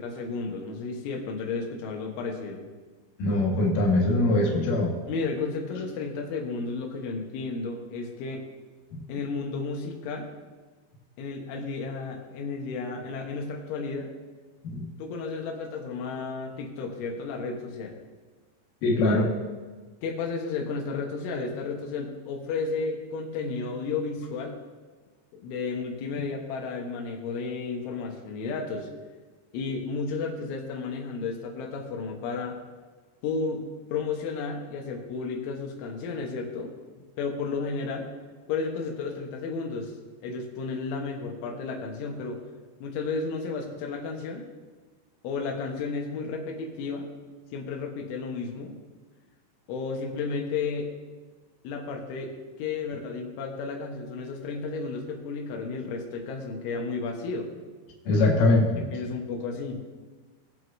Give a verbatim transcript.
segundos. No sé si de pronto le he escuchado algo parecido. No, contame, eso no lo he escuchado. Mira, el concepto de los treinta segundos, lo que yo entiendo es que en el mundo musical, en el, al día, en el día, en la- en nuestra actualidad, tú conoces la plataforma TikTok, ¿cierto? La red social. Sí, claro. ¿Qué pasa si sucede con esta red social? Esta red social ofrece contenido audiovisual de multimedia para el manejo de información y datos. Y muchos artistas están manejando esta plataforma para pu- promocionar y hacer públicas sus canciones, ¿cierto? Pero por lo general, ¿cuál es el concepto de los treinta segundos? Ellos ponen la mejor parte de la canción, pero muchas veces uno se va a escuchar la canción o la canción es muy repetitiva, siempre repite lo mismo, o simplemente la parte que de verdad impacta la canción son esos treinta segundos que publicaron y el resto de canción queda muy vacío. Exactamente. Yo pienso un poco así.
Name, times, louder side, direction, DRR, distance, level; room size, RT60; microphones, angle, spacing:
voice 1, 0.0-2.7 5.1-8.4 9.1-10.3 11.2-14.1 15.0-18.0 20.0-24.6 25.3-28.9 29.5-32.6 33.2-36.7 37.2-38.1 38.5-39.9 40.2-42.4 42.8-44.5 45.2-47.1 47.5-48.8 49.7-50.9 51.7-57.5 58.1-58.3 58.9-59.8, left 4 dB, 90° left, 1 dB, 3.7 m, -33 dB
voice 2, 3.2-4.9 8.9-9.0 14.6-14.9 18.8-19.4 58.1-58.9, left 2 dB, 60° left, -2 dB, 2.8 m, -22 dB
21.5 x 7.8 x 2.7 m, 1.3 s
omnidirectional pair, 5.3 m